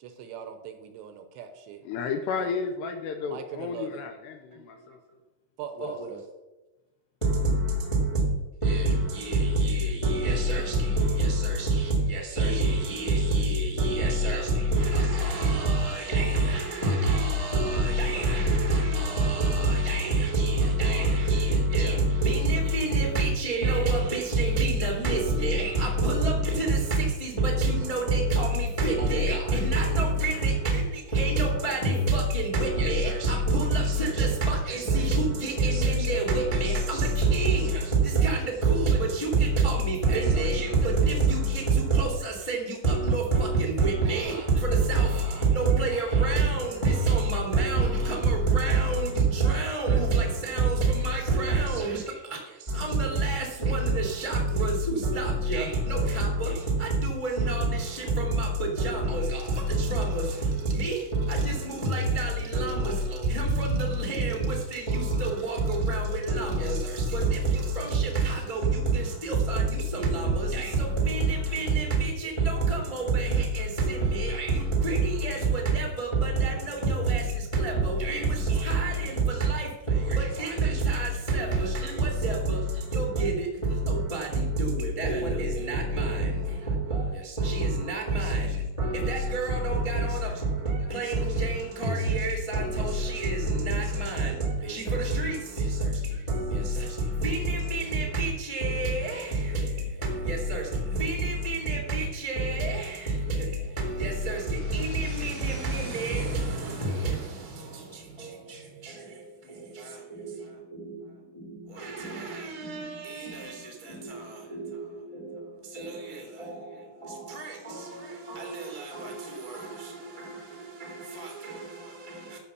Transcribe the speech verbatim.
Just so y'all don't think we doing no cap shit. Nah, he probably is like that though. Like it or love it. Myself. Fuck, fuck with us. Yeah, yeah, yeah, yeah. Yes, sir. Yes, sir. Yes, sir. Yeah, yeah, yeah, yeah. Yes, sir. Oh, damn. Oh, damn. Oh, damn. Yeah, damn. Yeah, yeah. Minute, minute, bitch, you know a bitch ain't be the miss me. I pull up into the sixties, but you know they call me fifty. And I don't really, ain't nobody fucking with me. I pull up to the spot and see who getting in there with me. I'm a king, this kinda cool, but you can call me busy. But if you get too close, I send you up north fucking with me. For the south, no play around, this on my mound. You come around, you drown, move like sounds from my crown. I'm the last one of the chakras who stopped ya. No copper, I doing all this shit from my pajamas. Fuck the traumas. Me, I just move like Dalai Lamas. I'm from the land where they used to walk around with llamas. But if you from Chicago, you can still find you some llamas. So minute, minute, bitch, you don't come over here and sit me. You pretty as whatever, but I know your ass is clever. We was tied in for life, but then the ties severed. Whatever, you'll get it. Nobody do it. That one is not mine. She is not mine. If that girl don't got on a plain Jane Cartier Santos, she is not mine. She for the streets. Beanie, beanie, bitch, yes, sir. Beanie, beanie, bitch, yes, sir. Eeny, meeny, miny. It's just that time. It's a new year. It's Prince. I live life by two words. Fuck.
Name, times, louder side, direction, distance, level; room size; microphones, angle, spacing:
voice 1, 0.0-1.8 2.3-2.6 3.3-4.0 5.6-6.0, right 8 dB, 75° right, 3.0 m, -40 dB
voice 2, 1.9-5.0, left 5 dB, 80° left, 2.6 m, -32 dB
voice 3, 5.8-6.2 7.2-8.3 8.6-122.4, right 2 dB, 20° left, 0.8 m, -27 dB
Liquid, 59.3-68.6, right 5 dB, 60° right, 1.4 m, -52 dB
12.0 x 8.0 x 6.9 m
omnidirectional pair, 5.6 m